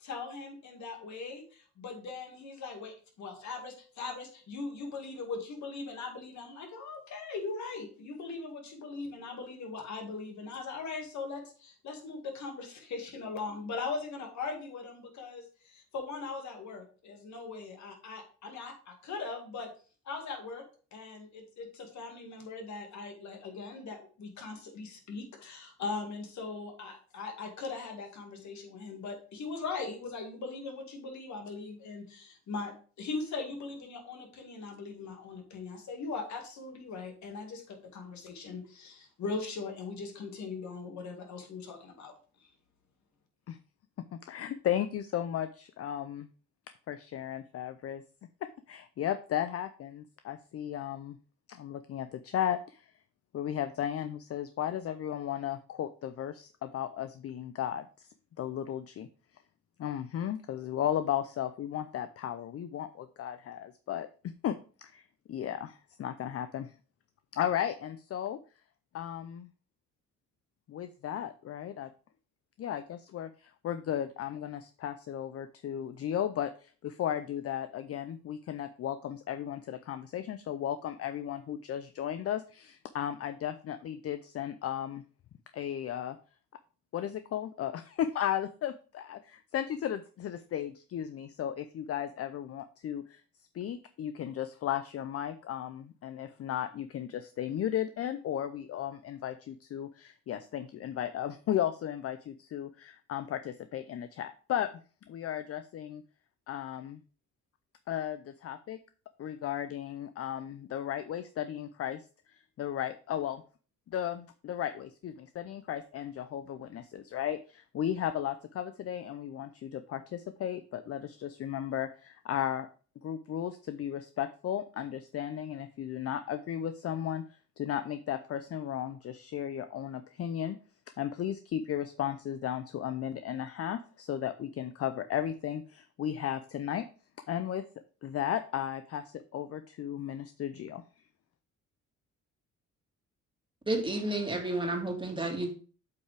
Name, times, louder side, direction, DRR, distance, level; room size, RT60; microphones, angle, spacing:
voice 1, 0.0-19.7 20.1-20.6 20.9-42.1, left 4 dB, 70° left, 3 dB, 2.1 m, -40 dB
voice 2, 44.1-46.3 46.9-48.0 48.4-51.2 51.5-52.9 53.3-57.9 58.4-59.1 59.8-64.1 64.4-65.0 65.3-66.7 67.3-68.4 68.9-69.5 70.7-71.9 72.6-85.0 85.5-86.2 86.9-93.2 93.5-104.7 105.1-106.0 106.5-107.0 107.9-108.8 109.2-112.0 112.6-113.4 113.9-122.7 123.0-130.6 131.0-136.9 137.3-137.6 138.0-140.8, left 10 dB, 50° left, 11 dB, 0.5 m, -35 dB
voice 3, 143.7-145.5, right 2 dB, 15° right, 2 dB, 2.0 m, -31 dB
7.9 x 5.6 x 3.4 m, 0.38 s
cardioid pair, 90°, 30 cm